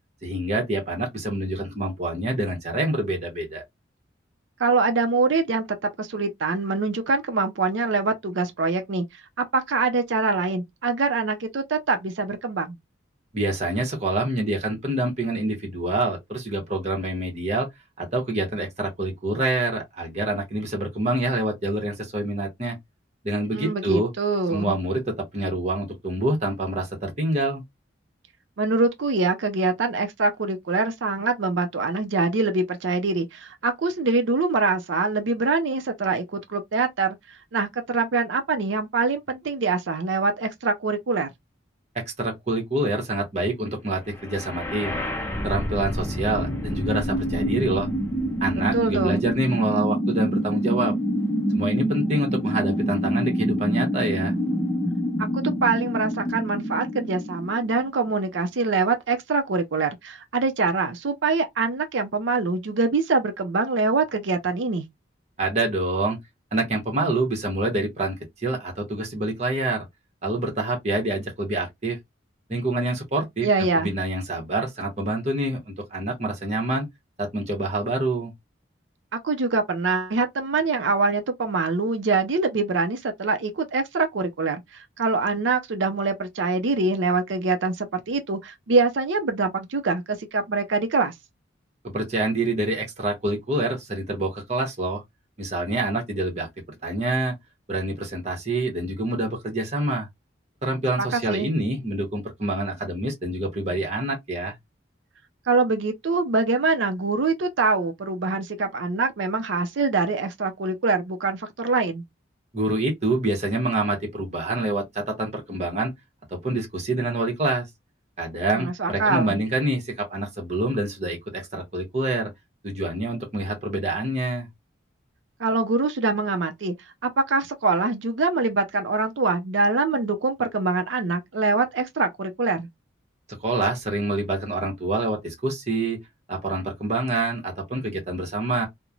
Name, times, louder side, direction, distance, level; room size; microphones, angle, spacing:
voice 1, 0.2-3.6 13.3-17.7 18.0-22.8 23.2-24.1 24.5-27.6 41.9-45.0 45.4-47.9 48.4-50.9 51.5-54.3 65.4-66.2 66.5-69.9 70.2-72.0 72.5-73.5 73.7-76.9 77.2-78.3 91.9-95.0 95.4-97.4 97.7-100.1 100.6-104.5 112.5-115.9 116.3-117.7 118.2-122.3 122.6-124.5 133.4-136.0 136.3-138.7, right 2 dB, 35° right, 1.0 m, -26 dB
voice 2, 4.6-5.6 6.0-9.1 9.4-12.8 23.5-24.8 28.6-37.2 37.5-41.3 48.7-49.2 55.2-64.8 73.4-73.9 79.1-91.1 101.0-101.5 105.5-112.0 118.5-119.4 125.4-126.7 127.0-132.7, right 3 dB, 75° right, 0.5 m, -24 dB
sound 1, 44.2-58.2, equal, 10° left, 0.5 m, -26 dB
3.0 x 2.1 x 2.3 m
head